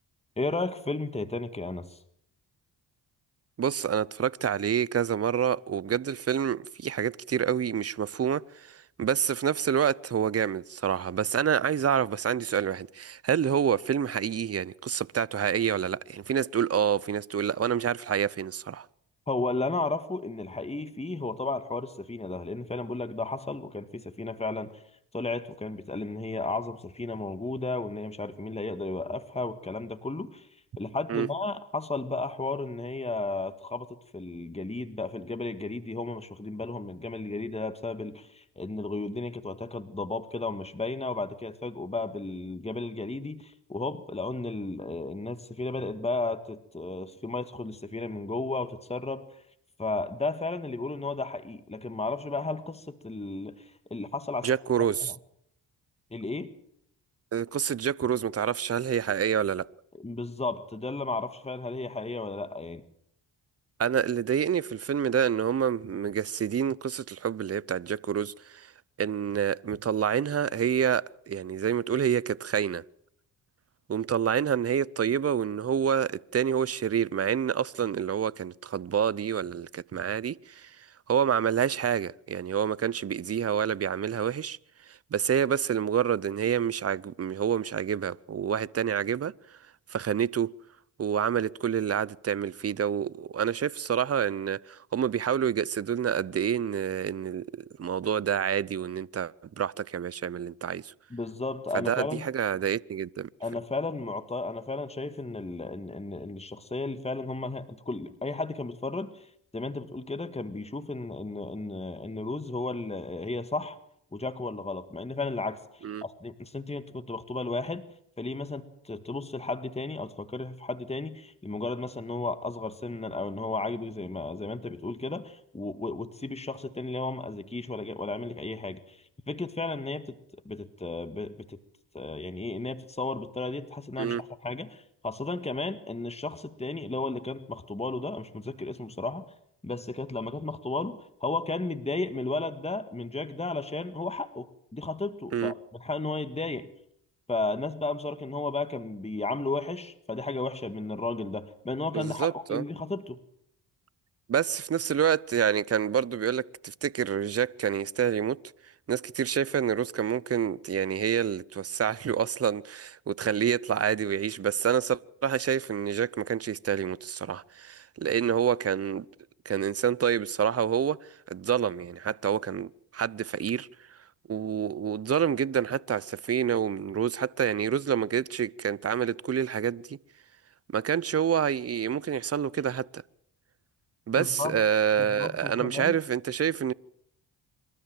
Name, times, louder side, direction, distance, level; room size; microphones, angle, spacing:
voice 1, 0.4-2.0 19.3-24.8 25.1-30.5 30.8-49.3 49.8-54.5 55.0-55.2 56.1-56.5 60.0-62.8 101.1-102.3 103.4-113.8 114.1-117.8 118.2-130.1 130.5-131.6 131.9-139.2 139.6-146.7 147.3-153.2 184.1-184.6 185.0-185.9, left 3 dB, 15° left, 1.8 m, -34 dB
voice 2, 3.6-18.9 31.1-31.3 54.4-55.1 57.3-59.7 63.8-68.7 69.0-72.8 73.9-80.7 81.1-84.6 84.9-89.3 89.9-90.5 91.0-100.9 101.7-103.3 115.8-116.0 134.0-134.2 145.3-145.5 151.9-152.6 154.3-158.4 158.9-169.0 169.4-171.0 171.3-173.7 174.3-180.0 180.7-183.0 184.1-186.7, right 8 dB, 35° right, 0.7 m, -27 dB
26.0 x 13.5 x 7.7 m
supercardioid pair, 50°, 45 cm